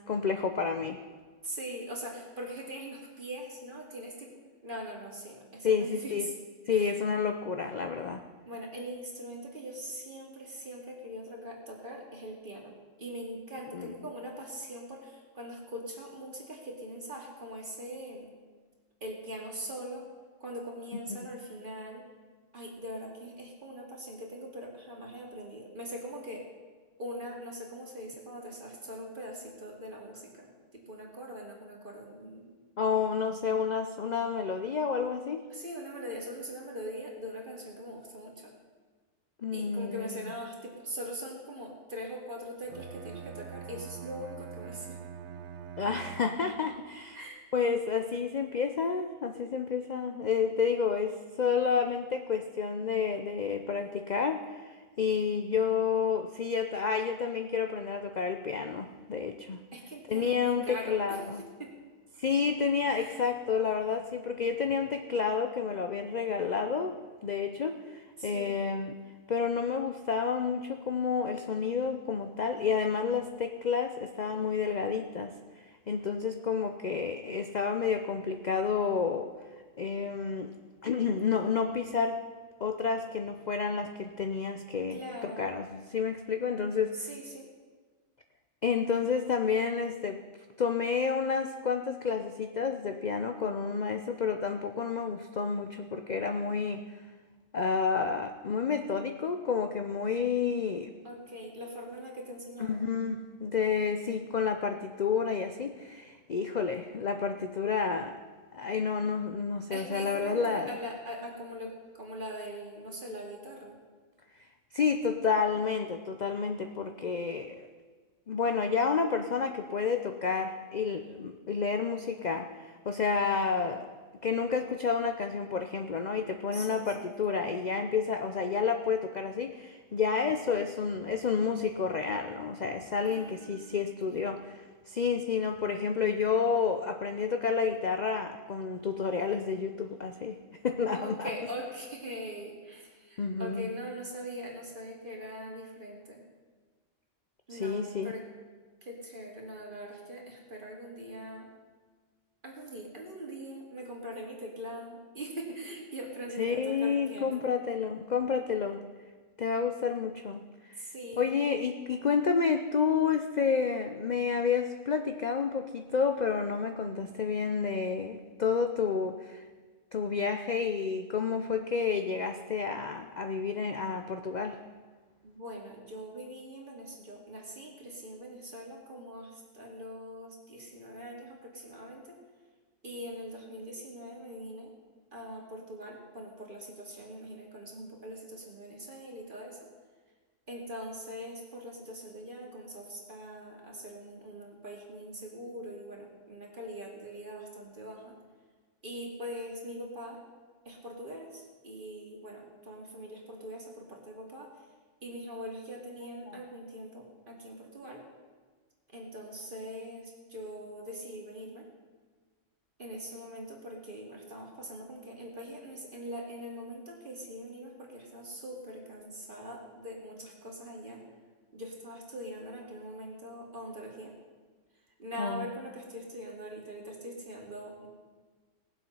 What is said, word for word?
complejo para mí. Sí, o sea, porque es que tienes los pies, ¿no? Tienes tipo... No, no, no, sí, no, eso es Sí, muy sí, difícil. sí, sí, es una locura, la verdad. Bueno, el instrumento que yo siempre, siempre he querido toca- tocar es el piano. Y me encanta, tengo como una pasión por cuando escucho músicas que tienen, ¿sabes? Como ese, el piano solo, cuando comienzan o al final. Ay, de verdad que es como una pasión que tengo, pero jamás he aprendido. Me sé como que una, no sé cómo se dice cuando te sabes solo un pedacito de la música. Tipo un acorde, no es un acorde. un- O no sé, unas, una melodía o algo así. Sí, una melodía, solo es una melodía de una canción que me gusta mucho. Y como que me sé Mm, nada más, tipo, solo son como tres o cuatro teclas que tienes que tocar. Y eso es lo único que me sé. Pues así se empieza, así se empieza. Eh, te digo, es solamente cuestión de, de practicar. Y yo, sí, yo, ta- ah, yo también quiero aprender a tocar el piano, de hecho. Es que el piano es Tenía muy un caro. teclado. Sí, tenía, exacto, la verdad sí, porque yo tenía un teclado que me lo habían regalado, de hecho, Sí, em, pero no me gustaba mucho como el sonido como tal y además las teclas estaban muy delgaditas, entonces como que estaba medio complicado em, no, no pisar otras que no fueran las que tenías que claro. tocar, ¿sí me explico? Entonces Sí, sí. entonces también este, tomé unas cuantas clasecitas de piano con un maestro, pero tampoco no me gustó mucho porque era muy, ah, muy metódico, como que muy, Ok, la forma en la que te enseñaba. ujú, de, sí, con la partitura y así. Híjole, la partitura, ay, no, no, no sé, o Es sea, la verdad diferente a la, la, a, a como, la, como la del, no sé, la guitarra. sí, totalmente, totalmente, porque, bueno, ya una persona que puede tocar y, l- y leer música, o sea, que nunca ha escuchado una canción, por ejemplo, ¿no? Y te pone una Sí, sí. partitura y ya empieza, o sea, ya la puede tocar así, ya eso es un, es un músico real, ¿no? O sea, es alguien que sí, sí Ah, ok. estudió. Sí, sí, no, por ejemplo, yo aprendí a tocar la guitarra con tutoriales de YouTube, así, nada Ok, más. ok. Ok, Ujú. no, no sabía, no sabía que era diferente. Sí, No, sí. pero qué chévere. No, la verdad es que espero algún día, algún día, algún día me compraré mi teclado y, y aprenderé a tocar Sí, piano. cómpratelo, cómpratelo. Te va a gustar mucho. Sí, Oye, y, y cuéntame, tú, este, me habías platicado un poquito, pero no me contaste bien de todo tu, tu viaje y cómo fue que llegaste a, a vivir en- a Portugal. bueno, yo viví en Venezuela, yo nací y crecí en Venezuela como hasta los diecinueve años aproximadamente. Y en el dos mil diecinueve me vine a Portugal, bueno, por la situación, imagino que conoces un poco la situación de Venezuela y todo eso. Entonces, por la situación de allá, comenzó a, a ser un, un país muy inseguro y bueno, una calidad de vida bastante baja. Y pues mi papá es portugués y bueno, toda mi familia es portuguesa por parte de papá y mis abuelos ya tenían algún tiempo aquí en Portugal. Entonces yo decidí venirme en ese momento porque, bueno, estábamos pasando como que el país, en, es- en la, en el momento que decidí venirme es porque estaba súper cansada de muchas cosas allá. Yo estaba estudiando en aquel momento odontología. Nada a ver Oh. con lo que estoy estudiando ahorita. Ahorita estoy estudiando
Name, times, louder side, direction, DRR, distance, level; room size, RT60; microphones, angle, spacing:
voice 1, 0.1-1.0 5.6-6.3 6.7-8.2 13.7-13.9 21.1-21.3 32.8-35.4 39.4-40.3 45.8-47.2 47.5-59.6 60.1-61.4 62.2-69.0 69.3-79.3 79.8-80.5 80.8-82.2 82.6-87.1 88.6-90.2 90.6-96.9 97.5-100.9 102.6-108.2 108.5-110.7 114.7-117.7 118.3-123.9 124.2-141.3 143.2-143.7 147.5-148.1 156.4-158.9 159.4-160.9 161.2-169.4 169.9-174.6 206.0-206.4 225.2-225.5, left 6 dB, 50° left, 7 dB, 0.6 m, -30 dB
voice 2, 1.4-6.3 6.7-7.0 8.4-12.7 13.0-18.3 19.0-20.1 20.4-22.0 22.5-26.4 27.0-32.6 35.5-38.5 39.5-45.0 47.1-47.4 59.7-61.7 62.9-63.2 68.2-68.6 84.9-85.5 86.9-87.5 101.0-102.8 109.7-113.8 126.5-127.1 133.0-134.2 140.9-146.2 147.5-148.2 148.8-151.5 152.4-157.4 160.8-161.4 175.2-182.1 182.8-184.7 185.1-189.6 190.5-198.1 198.8-200.2 200.7-204.7 205.0-208.1 208.9-211.7 212.8-221.0 221.5-224.1 225.0-227.9, equal, 40° right, -1 dB, 2.5 m, -42 dB
Bowed string instrument, 42.6-46.7, right 8 dB, 65° right, 1.0 m, -44 dB
19.0 x 7.6 x 5.6 m, 1.4 s
omnidirectional pair, 1.3 m